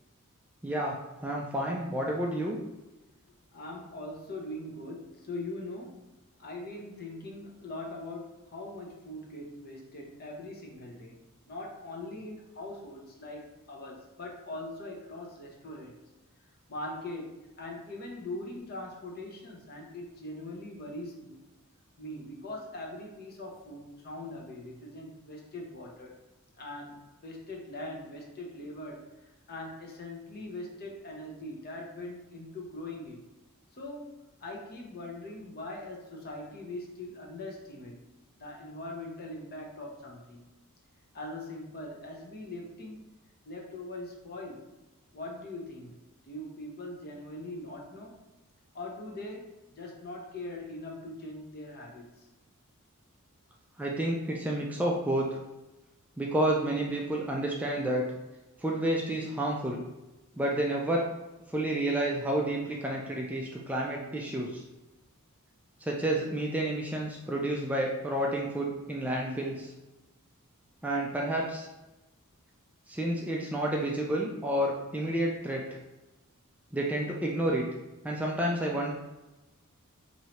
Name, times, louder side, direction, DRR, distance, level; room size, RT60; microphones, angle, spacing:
voice 1, 0.6-1.0 1.2-2.6 53.8-55.4 56.2-58.1 58.6-59.8 60.4-61.1 61.5-64.6 65.8-69.7 70.8-71.7 72.9-75.7 76.7-77.7 78.0-78.9, right 1 dB, 5° right, -2 dB, 0.3 m, -30 dB
voice 2, 3.5-6.1 6.4-16.0 16.7-21.4 22.0-26.2 26.6-33.2 33.7-34.1 34.4-38.0 38.4-40.4 41.1-43.1 43.5-44.7 45.1-45.9 46.2-48.2 48.7-52.3, left 2 dB, 45° left, -1 dB, 0.8 m, -41 dB
2.9 x 2.7 x 4.3 m, 1.0 s
head